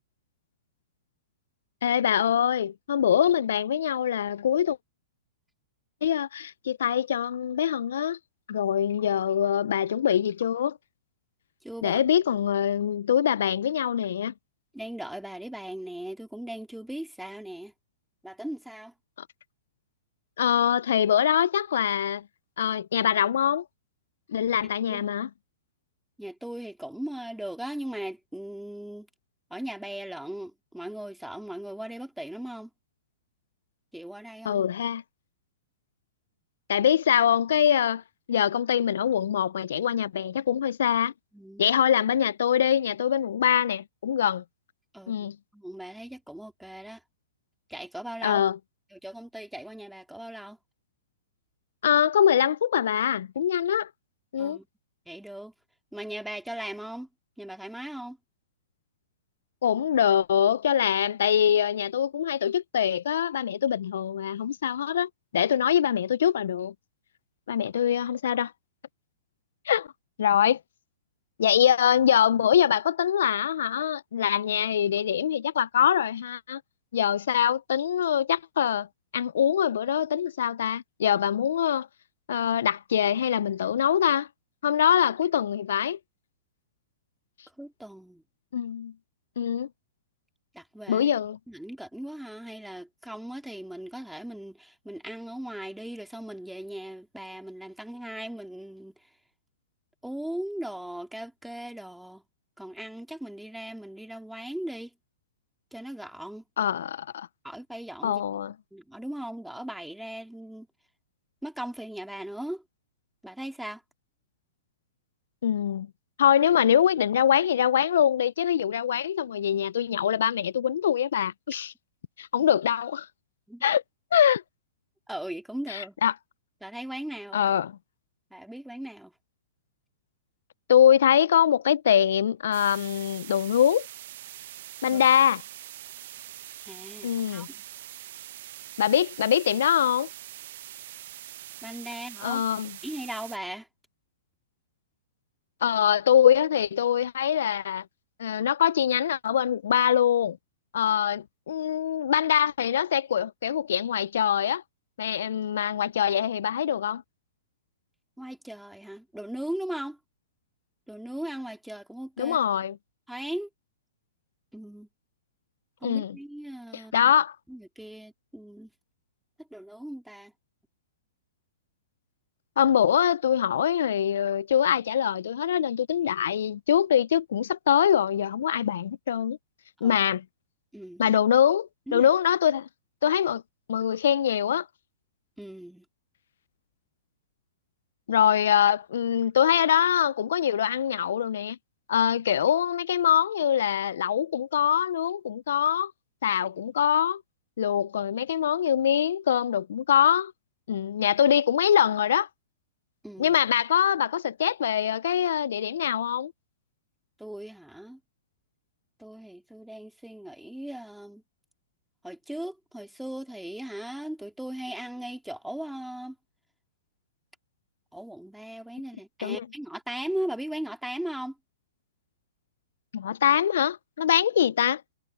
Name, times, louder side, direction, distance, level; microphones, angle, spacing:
voice 1, 1.8-4.8 6.0-8.2 8.5-10.8 11.8-14.3 20.4-22.2 22.6-23.6 24.3-25.3 34.5-35.0 36.7-38.0 38.3-41.1 41.6-44.4 45.1-45.4 48.2-48.6 51.8-53.9 54.3-54.6 59.6-66.7 67.5-68.5 69.7-69.9 70.2-70.6 71.4-76.6 76.9-78.9 79.1-81.9 82.3-84.3 84.6-86.0 88.5-88.9 89.4-89.7 90.9-91.4 106.6-107.3 108.0-108.5 115.4-115.9 116.2-121.7 122.2-123.1 123.6-123.8 124.1-124.4 125.7-126.1 127.3-127.7 130.7-133.9 134.8-135.4 137.0-137.5 138.8-140.1 142.2-142.7 145.6-147.8 148.2-150.4 150.7-154.6 155.0-157.0 162.2-162.8 165.8-166.2 166.7-167.4 172.6-179.4 179.8-180.2 181.0-182.7 183.0-183.4 183.7-184.7 188.1-191.6 191.9-195.9 196.2-197.2 197.6-200.3 200.7-202.3 203.2-206.3 219.2-219.4 222.9-224.8, left 9 dB, 75° left, 0.3 m, -23 dB
voice 2, 11.6-12.0 14.7-17.7 18.2-18.9 24.9-25.0 26.2-29.1 29.5-32.7 33.9-34.6 41.3-41.6 44.9-45.3 45.5-47.0 47.7-48.4 48.9-50.6 54.4-54.7 55.1-55.5 55.9-57.1 57.4-58.2 87.6-88.2 90.5-91.1 91.5-99.1 100.0-102.2 102.6-104.9 105.7-106.4 107.4-108.2 108.7-110.7 111.4-112.6 113.2-113.8 123.5-123.6 125.1-126.0 126.6-127.4 128.3-129.1 134.9-135.0 136.7-137.6 141.6-142.5 142.8-143.7 158.2-160.0 160.9-162.4 163.1-163.5 164.5-164.9 165.8-167.1 167.5-168.7 169.4-170.3 179.8-180.0 180.7-181.2 181.9-182.1 185.4-185.9 203.0-203.4 207.2-208.0 209.0-211.2 212.0-216.2 217.9-221.4, right 1 dB, ahead, 2.2 m, -38 dB
sound 1, 132.5-143.4, right 13 dB, 55° right, 0.6 m, -43 dB
hypercardioid pair, 150°, 0 cm